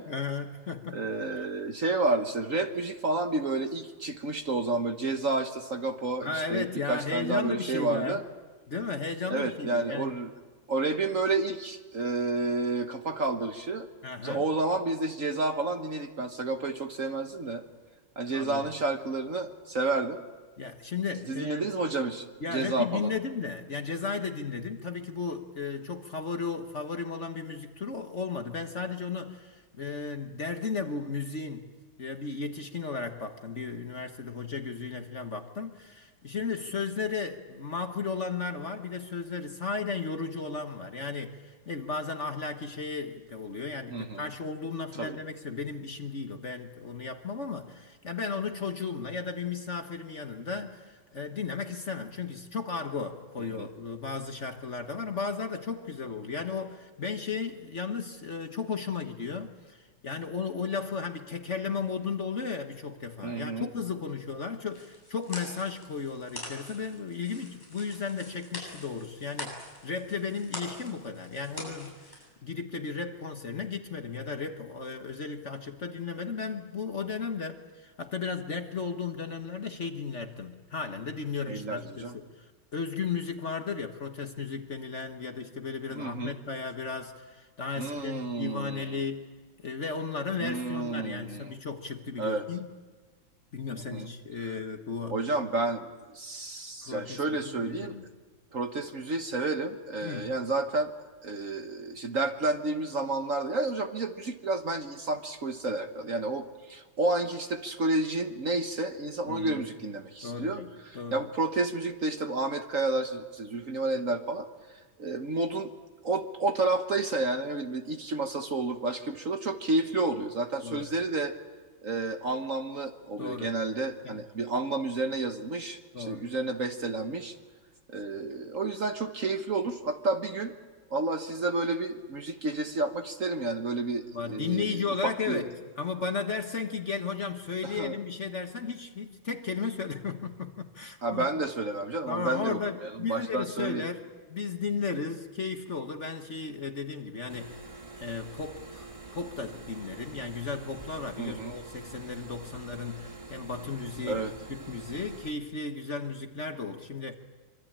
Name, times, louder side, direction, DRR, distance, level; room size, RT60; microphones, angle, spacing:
voice 1, 0.0-1.0 6.2-8.2 8.7-10.1 14.0-14.4 18.3-18.7 20.6-21.7 22.4-31.7 32.0-82.5 82.7-89.3 89.6-92.7 93.5-95.2 96.8-98.1 100.0-100.3 109.3-109.6 110.2-111.3 120.6-120.9 123.2-123.5 124.0-124.2 125.9-126.2 134.1-141.3 142.1-144.0 144.3-147.6 148.0-157.1, left 5 dB, 40° left, 6 dB, 1.4 m, -35 dB
voice 2, 0.9-8.2 9.3-10.3 10.7-13.9 14.2-17.6 18.2-20.2 21.3-23.1 43.9-44.3 45.0-45.2 53.5-53.6 63.2-63.7 81.5-82.1 85.9-86.3 87.8-89.0 90.4-91.6 92.2-92.4 93.7-94.1 95.1-98.0 98.5-100.9 101.2-114.5 115.0-115.7 116.0-121.3 121.8-127.4 127.9-130.5 130.9-135.4 137.6-138.0 141.0-143.8 151.2-151.5 154.0-154.3, right 3 dB, 45° right, 7 dB, 1.4 m, -30 dB
chocolate bar breaking, 64.7-72.3, left 1 dB, 20° left, 7.9 m, -44 dB
sound 1, 147.3-155.3, right 3 dB, 20° right, 1.2 m, -45 dB
25.5 x 25.0 x 8.9 m, 1.4 s
omnidirectional pair, 2.1 m